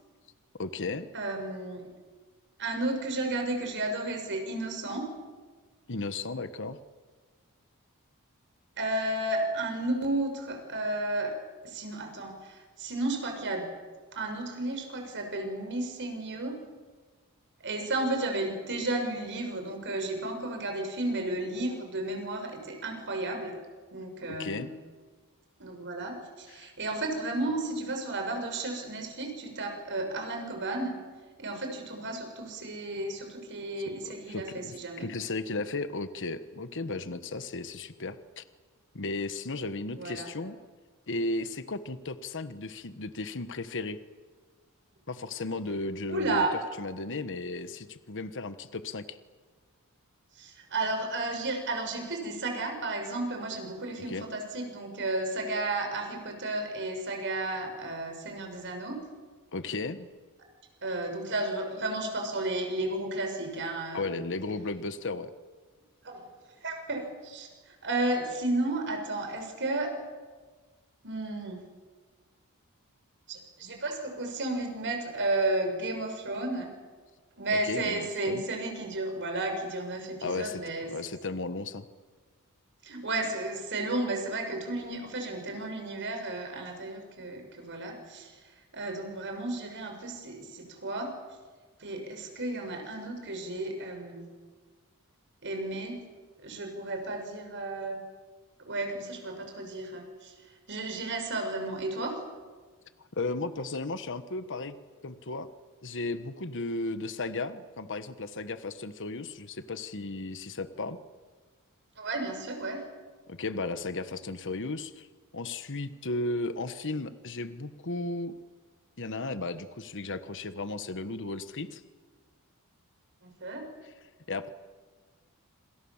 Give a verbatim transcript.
OK. Hem, un autre que j'ai regardé, que j'ai adoré, c'est Innocent. Innocent, d'accord. Heu, un autre, heu, sinon attends, sinon je crois qu'il y a un autre livre, je crois, qui s'appelle Missing You. Et ça, en fait, j'avais déjà lu le livre, donc euh, j'ai pas encore regardé le film, mais le livre de mémoire était incroyable. Donc, euh, OK. donc voilà. Et en fait, vraiment, si tu vas sur la barre de recherche Netflix, tu tapes euh, Harlan Coben, et en fait, tu tomberas sur, tous ces, sur toutes les, les séries qu'il a Toutes, fait, si toutes les jamais. séries qu'il a fait? Ok. Ok, bah je note ça, c'est c'est super. Mais sinon, j'avais une autre Voilà. question. Et c'est quoi ton top cinq de, fi- de tes films préférés? Pas forcément de, de, de Oula! l'auteur que tu m'as donné, mais si tu pouvais me faire un petit top cinq. Alors, euh, je dirais- alors j'ai plus des sagas, par exemple. Moi, j'aime beaucoup les films Ok. fantastiques, donc euh, saga Harry Potter et saga euh, Seigneur des Anneaux. Ok. Euh, donc là, je- vraiment, je pars sur les, les gros classiques, Ouais, les, hein. les gros blockbusters, ouais. Euh, sinon, attends, est-ce que... hmm, j'ai presque aussi envie de mettre euh, Game of Thrones, Ok, mais c'est Game of c'est une Thrones. série qui dure, voilà, qui dure neuf Ah ouais, épisodes, c'est mais ouais, c'est c'est- tellement long, ça. ouais, c'est c'est long, mais c'est vrai que tout l'univers, en fait, j'aime tellement l'univers euh, à l'intérieur que, que voilà. Euh, donc vraiment, je dirais un peu ces, ces trois. Et est-ce qu'il y en a un autre que j'ai euh, aimé? Je pourrais pas dire. euh, Ouais, comme ça, je pourrais pas trop dire. Je- J'irais ça vraiment. Et toi? Euh, moi, personnellement, je suis un peu pareil comme toi. J'ai beaucoup de, de sagas, comme par exemple la saga Fast and Furious. Je sais pas si, si ça te parle. Ouais, bien sûr, ouais. Ok, bah la saga Fast and Furious. Ensuite, euh, en film, j'ai beaucoup. Il y en a un, et bah du coup, celui que j'ai accroché vraiment, c'est Le Loup de Wall Street. Ok. Et après,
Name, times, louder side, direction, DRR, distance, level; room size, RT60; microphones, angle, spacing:
voice 1, 0.6-1.1 5.9-6.8 24.3-24.7 26.5-26.7 34.0-38.4 38.9-40.6 41.1-44.0 45.1-49.2 54.1-54.3 59.5-60.1 63.9-65.3 77.6-78.4 80.2-80.6 80.9-81.9 103.1-104.8 105.0-105.5 105.8-111.0 113.3-115.1 115.3-118.4 119.0-121.8 123.8-123.9 124.3-124.5, left 3 dB, 55° left, 11 dB, 1.3 m, -35 dB
voice 2, 1.1-1.9 2.6-5.1 8.8-11.3 11.6-13.7 14.1-16.5 17.6-23.5 23.9-24.7 25.6-30.9 31.4-35.1 39.9-40.3 46.1-46.5 50.4-59.0 60.8-64.2 66.0-66.2 66.6-69.9 71.0-71.6 73.3-76.7 77.4-80.9 82.8-88.3 88.7-91.1 91.8-94.3 95.4-96.0 96.4-98.0 98.7-100.3 100.7-102.2 112.0-112.8 123.2-123.6, right 2 dB, 55° right, 4 dB, 6.2 m, -33 dB
27.0 x 27.0 x 7.3 m, 1.4 s
head